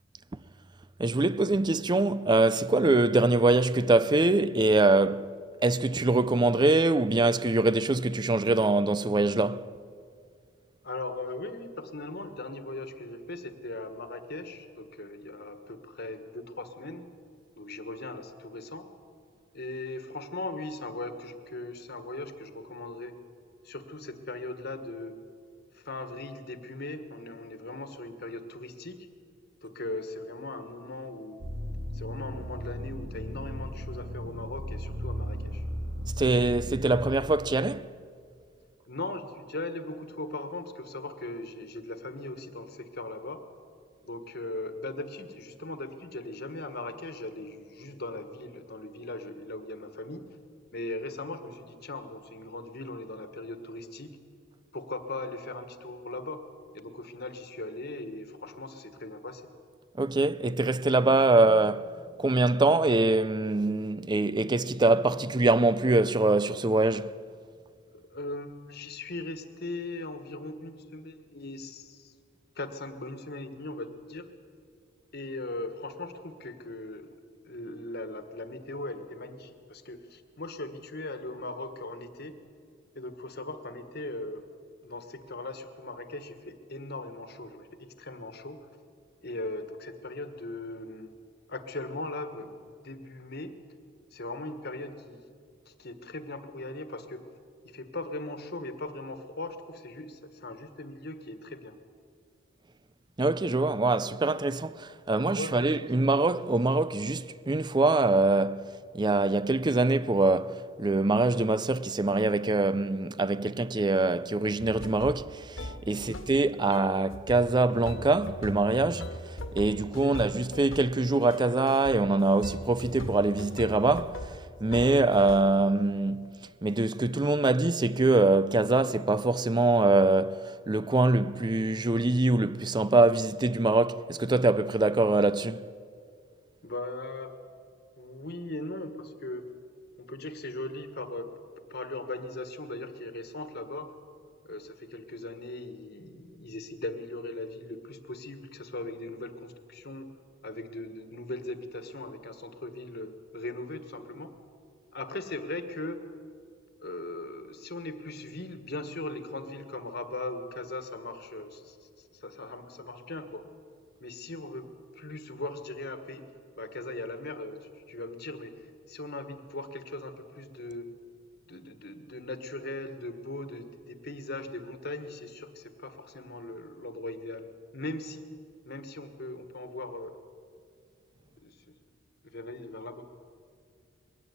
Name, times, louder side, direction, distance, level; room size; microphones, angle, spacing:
voice 1, 1.0-9.7 36.2-37.9 60.0-61.9 62.2-67.1 103.2-119.1 119.5-124.2 124.6-135.6, right 2 dB, 20° right, 0.5 m, -24 dB
voice 2, 10.8-17.1 17.6-18.9 19.5-23.1 23.6-25.2 25.7-29.1 29.6-31.4 31.9-35.6 38.9-43.4 44.0-50.3 50.7-54.2 54.7-56.4 56.7-59.5 67.9-72.1 72.5-74.3 75.1-77.2 77.4-82.4 82.9-84.4 84.8-88.7 89.2-91.1 91.5-93.6 94.1-95.2 95.7-97.2 97.6-101.8 105.3-106.0 115.9-116.2 120.0-120.2 136.6-137.3 138.0-139.5 140.0-141.3 141.7-143.9 144.4-150.1 150.4-154.3 154.9-156.0 156.8-163.5 164.0-164.7 164.9-166.3 166.6-168.5 168.9-170.9 171.5-177.5 177.7-178.2 178.7-180.2 181.4-181.5 182.2-183.0, left 2 dB, 55° left, 1.6 m, -39 dB
sound 1, 31.4-37.0, equal, 60° right, 3.6 m, -36 dB
sound 2, 114.6-116.4 116.7-121.0 121.3-122.0 122.4-125.6, left 1 dB, 85° left, 1.8 m, -40 dB
21.5 x 16.5 x 9.6 m
head